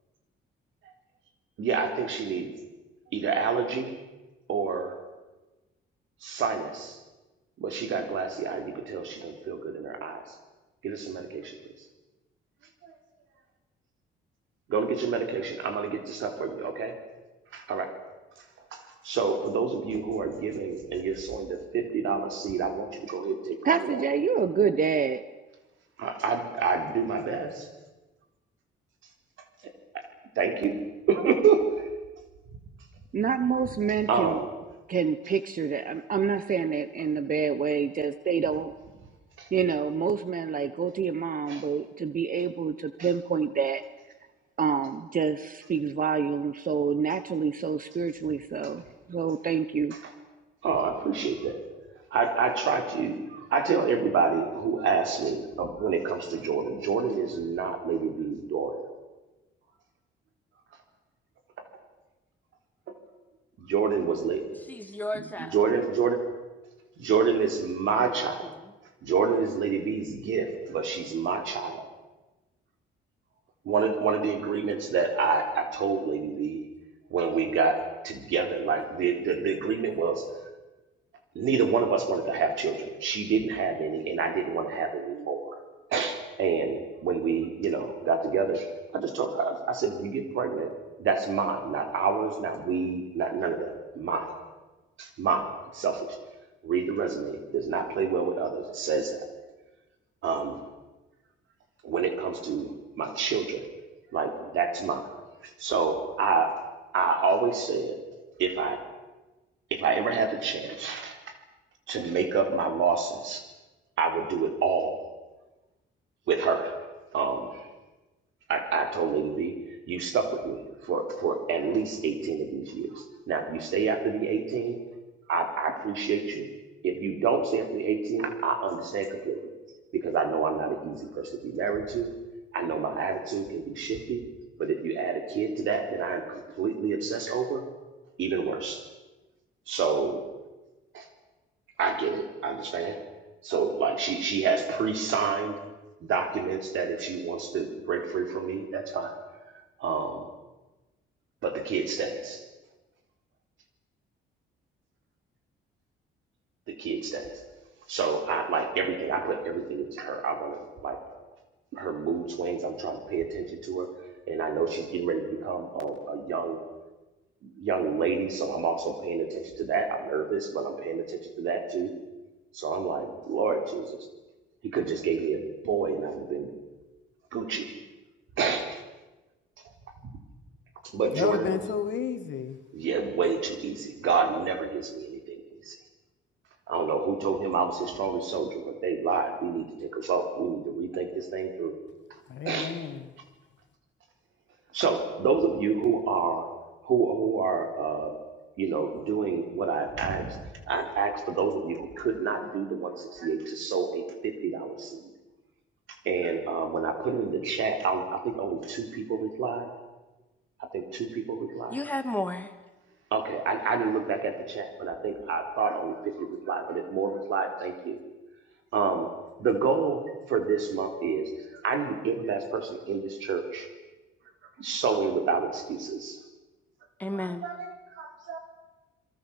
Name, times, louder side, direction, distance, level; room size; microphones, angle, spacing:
voice 1, 1.6-2.5 3.1-3.9 4.5-5.0 6.2-7.0 7.6-10.2 10.8-11.5 14.7-16.9 17.5-17.9 18.7-23.9 26.0-27.7 29.9-30.0 30.4-30.8 31.1-31.9 34.1-34.5 39.4-39.5 41.5-41.6 50.6-51.6 52.1-58.8 61.6-61.7 63.6-64.4 65.1-66.2 67.0-68.5 69.0-71.9 73.7-76.6 77.1-80.3 81.4-85.6 85.9-88.7 88.9-90.7 91.0-94.3 95.0-96.2 96.6-99.2 100.2-100.6 101.8-102.7 103.0-103.7 104.1-105.1 105.6-106.6 106.9-108.0 108.4-108.8 109.7-111.3 111.9-113.4 114.0-115.0 116.3-116.8 117.1-117.6 118.5-119.5 119.9-124.8 125.3-126.5 126.8-129.4 129.9-132.1 132.5-134.2 134.6-137.7 138.2-138.8 139.7-140.2 140.9-141.0 141.8-143.0 143.4-145.6 146.1-149.2 149.8-150.3 151.4-152.4 156.7-157.4 157.9-161.0 161.7-163.9 164.3-166.6 167.4-171.9 172.5-174.1 174.6-176.5 177.3-177.7 178.4-178.8 180.9-181.5 182.7-185.8 186.7-191.7 192.5-192.7 194.7-196.5 196.8-198.1 198.6-200.4 200.7-205.1 206.0-209.7 210.7-211.8 213.1-218.0 218.7-219.1 219.4-223.7 224.6-226.2 227.1-228.4, right 5 dB, 75° right, 3.9 m, -28 dB
voice 2, 23.6-25.2 33.1-34.4 34.9-38.7 39.5-43.8 44.6-48.8 49.1-49.9, right 6 dB, 45° right, 1.1 m, -27 dB
voice 3, 64.8-65.6 68.0-68.1 68.6-68.7 211.7-212.5 227.0-227.4, left 1 dB, 10° left, 2.6 m, -33 dB
voice 4, 181.1-182.6 192.3-193.1, left 8 dB, 65° left, 2.1 m, -31 dB
27.5 x 23.0 x 7.2 m
cardioid pair, 90°, 20 cm